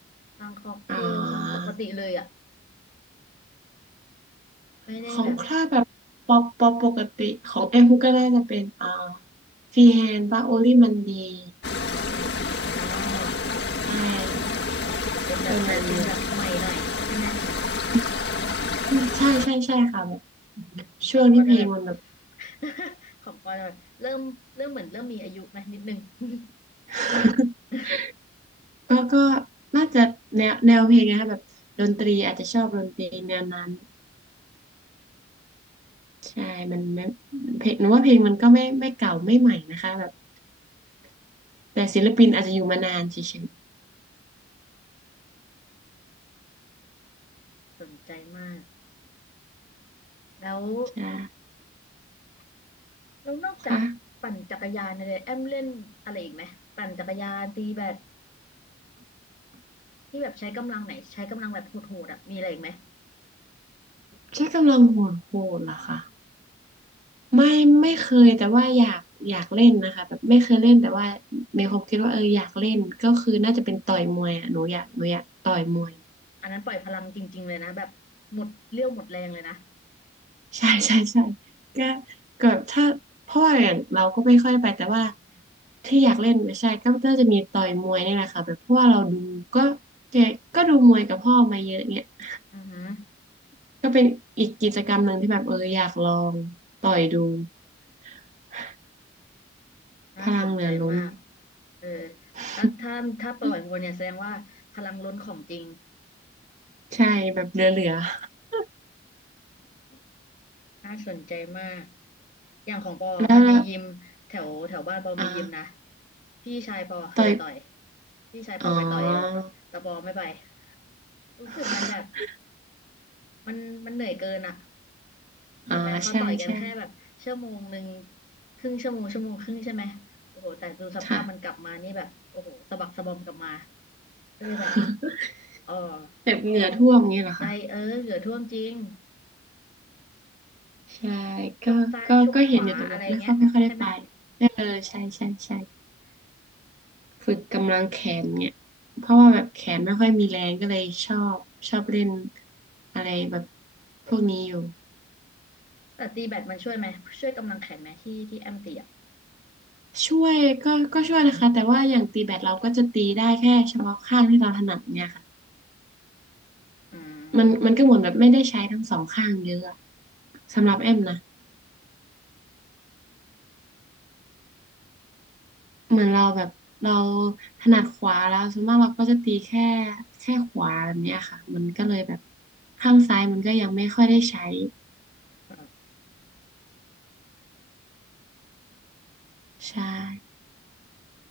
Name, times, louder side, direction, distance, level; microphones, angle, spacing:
voice 1, 0.4-2.3 4.9-5.4 11.9-13.5 15.3-17.5 21.1-21.7 22.4-26.5 27.7-28.1 47.8-48.7 50.4-51.0 53.2-53.9 54.2-58.0 60.1-62.8 76.4-77.9 78.3-79.6 92.5-93.0 100.2-101.2 101.8-102.2 102.6-105.8 110.8-111.9 112.7-115.8 116.4-117.6 118.3-119.3 119.7-120.7 121.4-122.1 123.5-124.7 125.7-128.1 128.6-130.1 130.3-133.7 134.4-134.8 135.7-136.1 137.4-139.0 141.6-143.4 143.7-143.9 156.0-158.9 166.9-167.7 185.5-185.7, left 2 dB, 40° left, 2.7 m, -34 dB
voice 2, 0.9-1.7 5.1-5.8 6.3-9.2 9.7-11.5 13.9-14.5 15.5-16.1 17.9-18.1 18.9-20.2 20.6-22.0 26.9-27.5 27.8-28.1 28.9-29.5 29.7-31.4 31.8-33.8 36.2-40.1 41.8-43.5 51.0-51.3 53.7-53.9 64.3-66.1 67.3-75.9 80.5-81.4 81.7-82.0 82.4-83.0 83.3-85.1 85.8-89.8 90.1-92.4 93.8-96.5 96.8-97.5 98.1-98.2 98.5-98.7 100.2-101.1 102.4-102.7 103.4-103.5 106.9-108.7 113.3-113.7 115.2-115.5 117.2-117.4 118.6-119.5 121.5-122.3 125.7-126.7 131.0-131.3 134.4-135.3 136.3-137.5 140.9-144.0 144.4-145.7 147.3-148.5 149.0-152.3 152.9-153.5 154.1-154.7 159.9-165.2 167.3-169.7 170.5-171.2 175.9-176.5 176.8-182.2 182.8-184.7 189.6-190.2, right 1 dB, 40° right, 1.9 m, -21 dB
sound 1, 11.6-19.5, left 4 dB, 60° left, 2.0 m, -28 dB
head